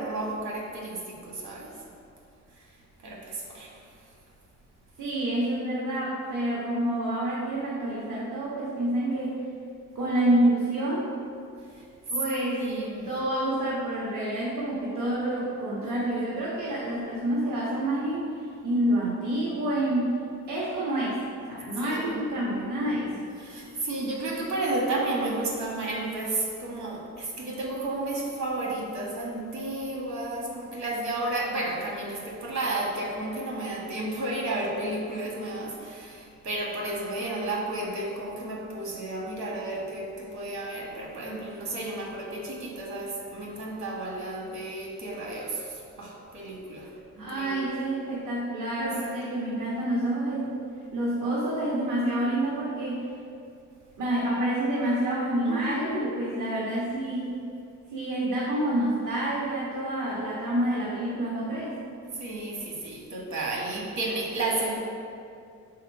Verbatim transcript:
rojo característico, ¿sabes? Pero pues bueno. Sí, eso es verdad, pero como ahora quieren actualizar todo, pues piensan que con la inclusión, pues sí, todo va a gustar, pero en realidad es como que todo lo contrario. Yo creo que las, las personas se basan más en, en lo antiguo, en es como es, o sea, no hay un cambio, nada de eso. Sí, yo creo que por eso también me gusta más, pues como, es que yo tengo como mis favoritas antiguas, como que las de ahora, bueno, también estoy por la edad que como que no me da tiempo de ir a ver películas nuevas, pero por eso me dieron la cuenta y como que me puse a mirar a ver qué, qué podía ver, pero por ejemplo, no sé, yo me acuerdo que chiquita, ¿sabes? Me encantaba la de Tierra de Osos, ah, película. Ay, es espectacular, aparte que me encantan los ojos, los osos es demasiado lindo porque bueno, aparecen demasiados animales y pues la verdad sí, sí da como nostalgia toda la trama de la película, ¿no crees? Sí, sí, sí, total, y tiene, la,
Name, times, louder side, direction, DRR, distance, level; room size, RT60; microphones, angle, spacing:
voice 1, 0.0-1.7 3.0-3.7 12.5-13.1 15.8-15.9 21.8-22.1 23.4-46.9 47.2-47.6 48.8-49.0 55.5-56.1 62.0-64.8, right 2 dB, 70° right, -2 dB, 1.6 m, -32 dB
voice 2, 5.0-9.4 9.9-11.1 12.1-12.7 13.1-20.1 20.5-23.2 47.2-50.5 50.9-53.1 54.0-57.5 57.9-61.8, right 1 dB, 85° right, -6 dB, 1.5 m, -28 dB
5.7 x 4.3 x 6.3 m, 2.4 s
wide cardioid pair, 150°, 30 cm